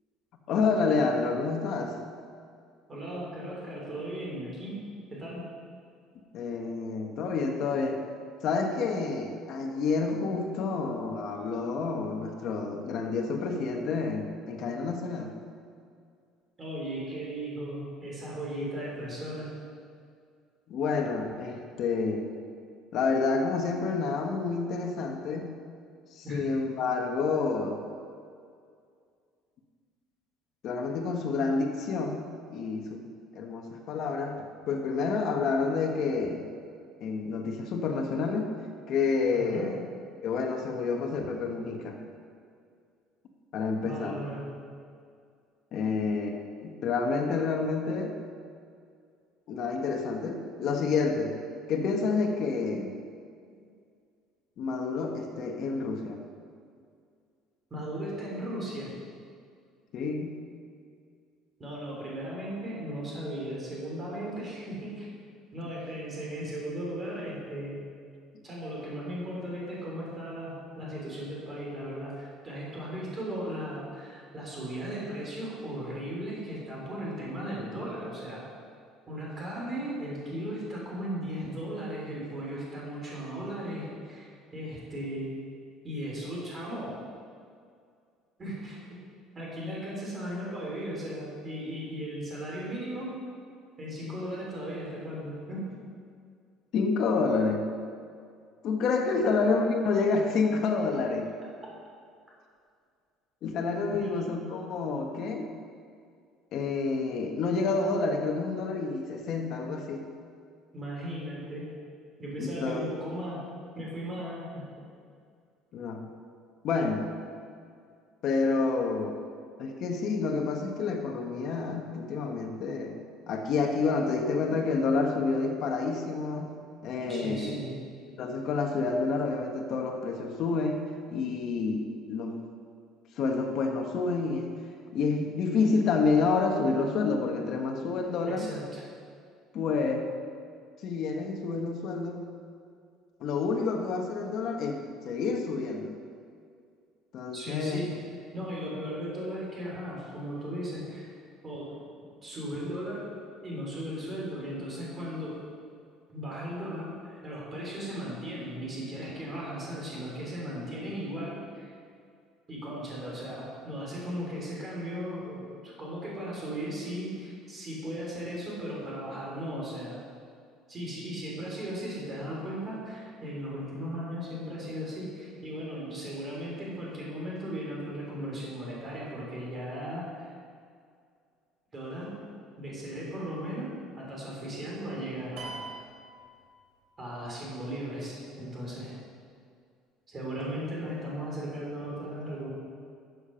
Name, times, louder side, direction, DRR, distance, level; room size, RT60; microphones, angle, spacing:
voice 1, 0.5-2.0 6.3-8.0 8.4-15.3 20.7-22.3 22.9-25.5 26.1-27.8 30.6-33.0 33.3-34.4 34.7-36.5 37.0-38.5 38.9-39.8 40.2-42.0 43.5-44.2 45.7-46.3 46.6-48.1 49.5-51.3 51.7-52.9 54.6-56.2 59.9-60.3 96.7-97.6 98.6-101.3 103.4-105.5 106.5-110.0 112.4-112.8 115.7-116.0 116.6-117.0 118.2-119.2 119.6-123.0 123.3-126.5 126.8-127.6 128.2-132.3 133.2-134.5 134.9-138.5 139.5-140.1 140.8-142.2 143.2-145.9 147.1-147.8, left 4 dB, 50° left, 3 dB, 1.3 m, -29 dB
voice 2, 2.9-4.8 5.1-5.4 16.6-19.5 26.2-26.4 39.3-39.7 43.8-44.4 45.8-45.9 57.7-58.9 61.6-65.1 65.5-67.8 68.4-78.4 79.1-85.3 85.8-86.9 88.4-89.0 89.3-93.1 93.8-95.7 99.1-99.3 103.9-104.3 110.7-111.7 112.2-113.4 113.7-114.6 127.1-127.7 138.2-138.8 147.3-147.9 148.3-151.1 151.4-151.7 152.2-153.0 153.4-155.4 156.1-161.7 162.5-170.0 170.7-180.3 181.7-182.1 182.6-183.7 184.0-185.5 187.0-188.9 190.1-192.5, equal, 20° right, -4 dB, 3.4 m, -37 dB
sound 1, 185.4-187.1, right 3 dB, 60° right, 3.1 m, -44 dB
12.5 x 6.9 x 5.7 m, 2.2 s
cardioid pair, 160°, 0 cm